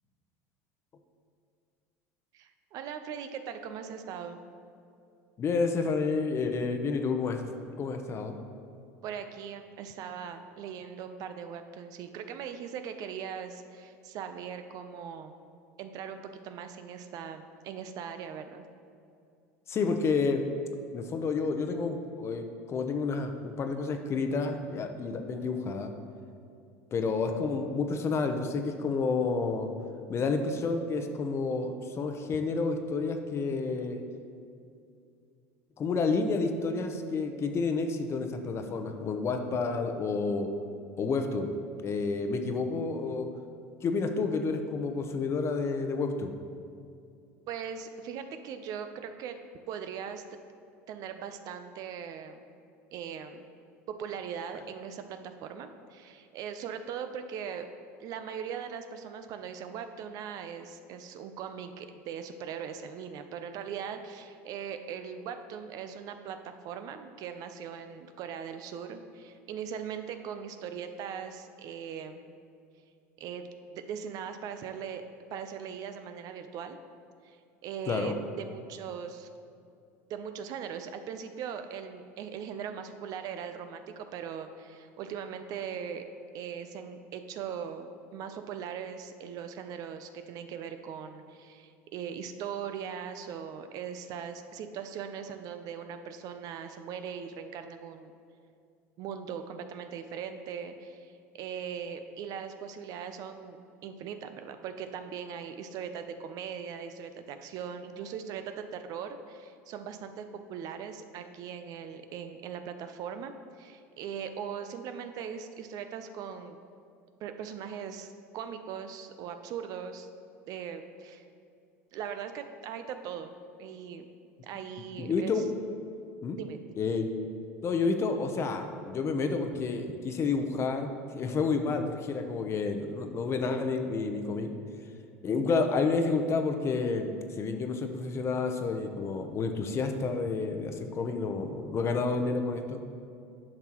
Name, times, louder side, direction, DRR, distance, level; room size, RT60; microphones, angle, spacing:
voice 1, 2.3-4.4 9.0-15.3 15.8-18.6 47.5-49.4 49.7-50.2 50.9-52.4 52.9-53.4 53.9-57.7 58.0-72.2 73.2-75.0 75.3-76.8 77.2-77.4 77.6-79.3 80.1-86.0 86.3-98.1 99.0-116.6 117.2-120.1 120.5-121.3 121.9-123.3 123.6-124.0 124.4-125.3 126.4-126.6, right 7 dB, 55° right, 8 dB, 0.5 m, -40 dB
voice 2, 5.4-7.4 7.7-8.3 19.7-20.4 20.9-25.9 26.9-29.7 30.1-34.0 35.8-40.5 41.0-41.5 41.8-43.3 43.8-46.3 77.9-78.1 125.0-125.4 126.2-126.4 126.8-127.1 127.6-130.9 131.1-134.5 135.2-142.8, left 4 dB, 35° left, 6 dB, 0.7 m, -30 dB
10.5 x 6.0 x 3.0 m, 2.4 s
supercardioid pair, 95°, 7 cm